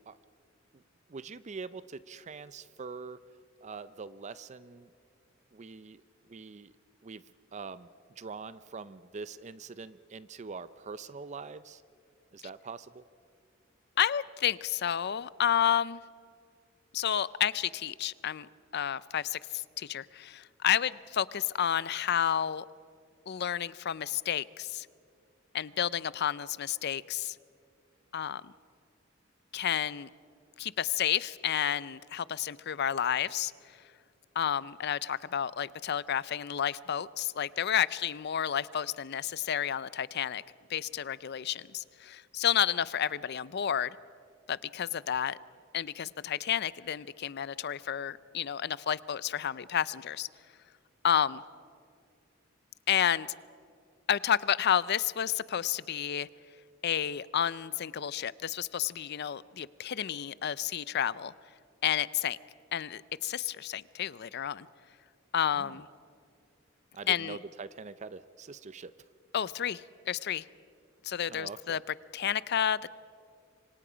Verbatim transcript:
uh, would you be able to transfer uh, the lesson we we we've um, drawn from this incident into our personal lives? Is that possible? I would think so. Um, so I actually teach. I'm a five six teacher. I would focus on how learning from mistakes and building upon those mistakes um, can keep us safe and help us improve our lives. Um, and I would talk about like the telegraphing and lifeboats. Like there were actually more lifeboats than necessary on the Titanic based to regulations. Still not enough for everybody on board, but because of that, and because of the Titanic, it then became mandatory for, you know, enough lifeboats for how many passengers. Um, and I would talk about how this was supposed to be a unsinkable ship. This was supposed to be, you know, the epitome of sea travel, and it sank. And its sister sank too later on. Um, I didn't and, know the Titanic had a sister ship. Oh, three. There's three. So there, there's oh, okay. the Britannica, the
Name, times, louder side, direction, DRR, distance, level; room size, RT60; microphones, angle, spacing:
voice 1, 1.1-3.2 3.6-4.9 5.5-6.0 6.3-6.7 7.0-11.8 12.3-13.0 65.6-65.8 66.9-68.9 71.3-71.8, right 4 dB, 35° right, 15 dB, 0.5 m, -44 dB
voice 2, 14.0-16.0 16.9-22.6 23.3-24.9 25.5-27.4 28.1-28.5 29.5-30.1 30.6-33.5 34.4-40.4 40.7-44.0 44.5-45.4 45.7-50.3 51.0-51.4 52.9-53.3 54.1-56.3 56.8-61.3 61.8-62.4 62.7-64.7 65.3-65.9 67.1-67.4 69.3-70.4 71.0-71.8 72.1-72.9, left 9 dB, 55° left, 19 dB, 0.5 m, -30 dB
26.5 x 25.0 x 5.1 m, 2.3 s
head